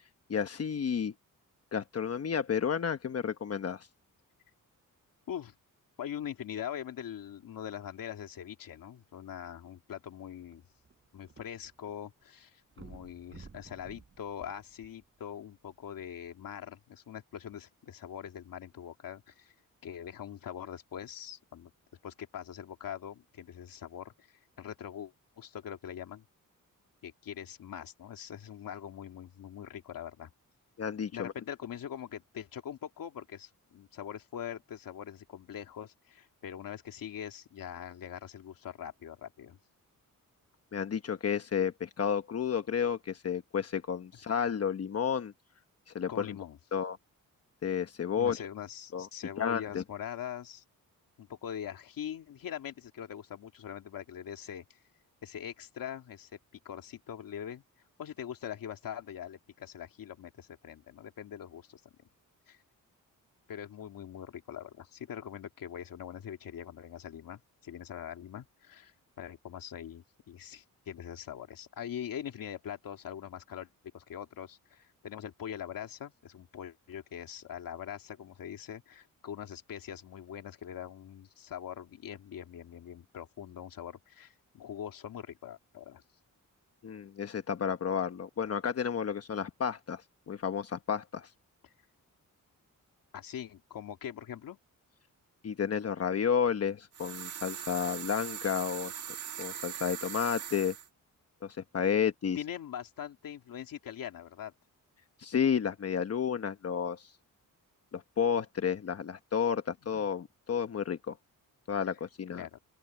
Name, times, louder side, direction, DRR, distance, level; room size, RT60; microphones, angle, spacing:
voice 1, 0.3-1.1 1.7-3.9 30.8-31.3 40.7-45.3 45.9-46.4 46.7-47.0 47.6-48.4 48.9-49.1 49.4-49.8 86.8-90.0 90.3-91.3 95.4-98.9 99.4-100.7 101.4-102.4 105.2-107.1 107.9-111.2 111.7-112.5, left 7 dB, 45° left, 1.1 m, -31 dB
voice 2, 6.0-10.6 11.1-19.5 19.8-21.7 22.0-26.2 27.0-30.3 31.1-39.6 46.1-46.6 48.2-50.6 51.2-54.8 55.2-56.3 56.6-57.6 58.0-61.8 62.5-62.6 63.5-73.7 73.9-86.0 93.1-94.6 102.3-104.5 112.3-112.6, left 9 dB, 80° left, 2.6 m, -43 dB
sound 1, 10.4-11.9 12.2-12.3 12.7-15.3 16.0-16.1, right 5 dB, 35° right, 5.7 m, -53 dB
sound 2, 96.9-100.9, right 9 dB, 65° right, 1.7 m, -41 dB
open air
wide cardioid pair, 150°, 33 cm